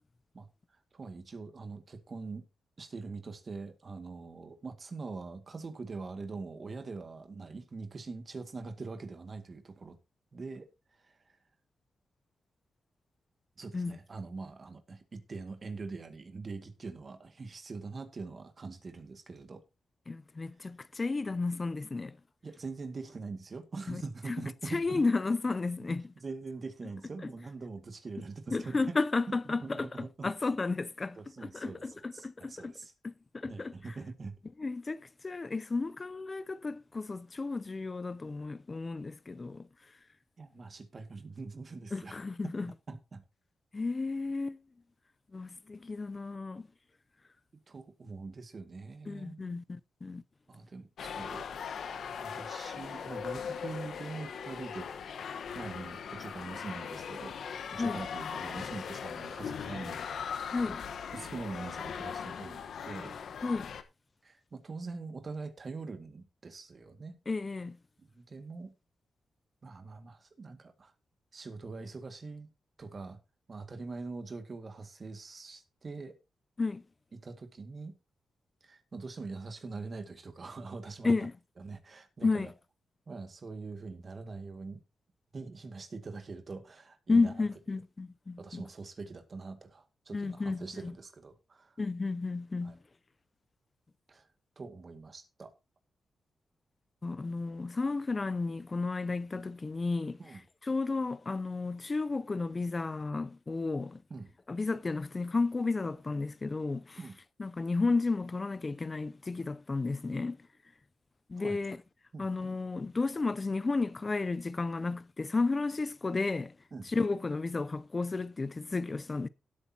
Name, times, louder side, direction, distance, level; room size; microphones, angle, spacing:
voice 1, 0.9-2.4 2.8-10.0 10.3-10.7 11.0-11.2 13.6-19.6 22.4-25.0 26.2-28.8 29.3-30.3 31.2-32.9 33.4-34.4 40.4-42.2 42.9-43.2 47.7-49.6 50.5-54.9 55.6-57.4 57.7-60.8 61.1-63.2 64.2-67.1 68.0-68.7 69.6-70.9 71.3-72.5 72.8-73.2 73.5-76.2 77.1-78.0 78.6-81.2 81.6-82.5 83.1-84.8 85.3-87.3 87.7-87.8 88.4-91.8 92.6-92.8 94.1-94.3 94.6-95.5 100.2-100.4 104.1-104.3 107.0-107.2 111.4-111.6 112.1-112.3 116.7-116.9, right 4 dB, 45° right, 2.0 m, -43 dB
voice 2, 20.1-22.2 23.9-24.0 24.3-26.1 27.2-27.3 28.5-32.7 33.0-33.7 34.6-39.7 41.9-42.7 43.7-44.6 45.3-46.7 49.1-50.2 57.8-58.0 60.5-60.8 63.4-63.7 67.3-67.8 76.6-76.8 81.0-81.3 82.2-82.5 87.1-88.6 90.1-90.9 91.8-92.8 97.0-100.2 100.6-104.0 104.5-107.0 107.4-110.4 111.3-111.8 112.2-116.5 116.9-119.3, left 3 dB, 35° left, 0.5 m, -32 dB
sound 1, 51.0-63.8, left 7 dB, 75° left, 1.2 m, -39 dB
17.0 x 8.6 x 2.9 m
cardioid pair, 75°, 0 cm